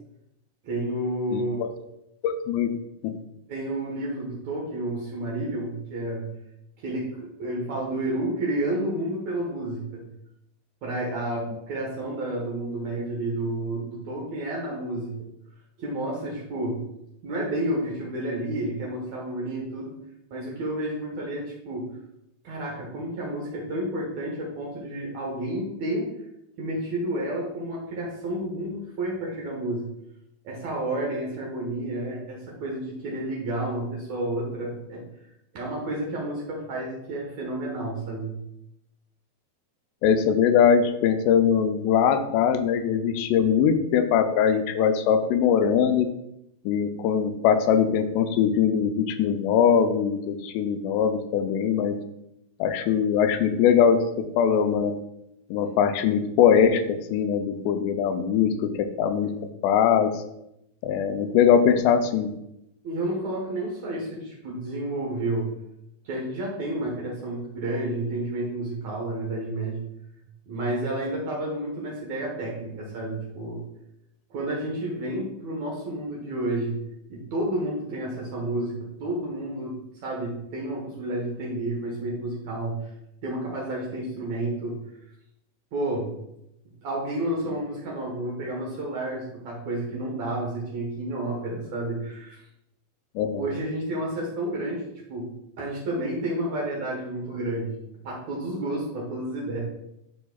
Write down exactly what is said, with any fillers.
Tem Sim, o, gosto, gosto muito. tem o livro do Tolkien, o Silmarillion, que é que ele, ele fala do Eru criando o mundo pela música. Pra, a criação da, do mundo médio ali do, do Tolkien é na música, que mostra, tipo, não é bem o objetivo dele ali, ele quer mostrar harmonia e tudo, mas o que eu vejo muito ali é, tipo, caraca, como que a música é tão importante a ponto de alguém ter que metido ela como a criação do mundo foi a partir da música. Essa ordem, essa harmonia, essa coisa de querer ligar uma pessoa a outra, é, é uma coisa que a música faz e que é fenomenal, sabe? É, isso é verdade. Pensando lá atrás, né, que existia muito tempo atrás, a gente vai só aprimorando e com o passar do tempo vão surgindo ritmos novos, estilos novos também, mas acho, acho muito legal isso que você falou, uma, uma parte muito poética, assim, né, do poder da música, o que, é que a música faz. É muito legal pensar assim. E eu não coloco nem só isso de, tipo, desenvolveu, que a gente já tem uma criação muito grande, entendimento musical lá na Idade Média, mas ela ainda estava muito nessa ideia técnica, sabe? Tipo, quando a gente vem pro nosso mundo de hoje e todo mundo tem acesso à música, todo mundo, sabe, tem uma possibilidade de entender conhecimento musical, tem uma capacidade de ter instrumento. Pô, alguém lançou uma música nova, eu vou pegar meu celular, escutar coisa que não dava, você tinha que ir em ópera, sabe? Hoje Uhum. a gente tem um acesso tão grande que, tipo, a gente também tem uma variedade muito grande, para todos os gostos, para todas as ideias.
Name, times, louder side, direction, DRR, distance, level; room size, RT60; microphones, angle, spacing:
voice 1, 0.6-1.6 3.5-6.3 6.8-10.0 10.8-15.2 15.8-16.8 17.2-19.9 20.3-21.9 22.4-26.1 26.6-29.8 30.4-35.0 35.5-38.4 62.8-65.5 66.1-69.8 70.5-73.6 74.3-76.8 77.1-78.7 79.0-82.8 83.2-84.8 85.7-86.1 86.8-92.5 93.3-94.8 95.1-95.3 95.6-97.7 98.0-99.6, right 1 dB, 70° right, -3 dB, 1.7 m, -30 dB
voice 2, 1.3-1.7 2.2-2.8 3.0-3.2 40.0-46.1 46.7-52.0 52.6-55.0 55.5-59.3 59.6-60.2 60.8-62.3 93.2-93.4, left 7 dB, 80° left, 8 dB, 2.7 m, -22 dB
11.5 x 5.3 x 2.3 m, 0.82 s
omnidirectional pair, 5.1 m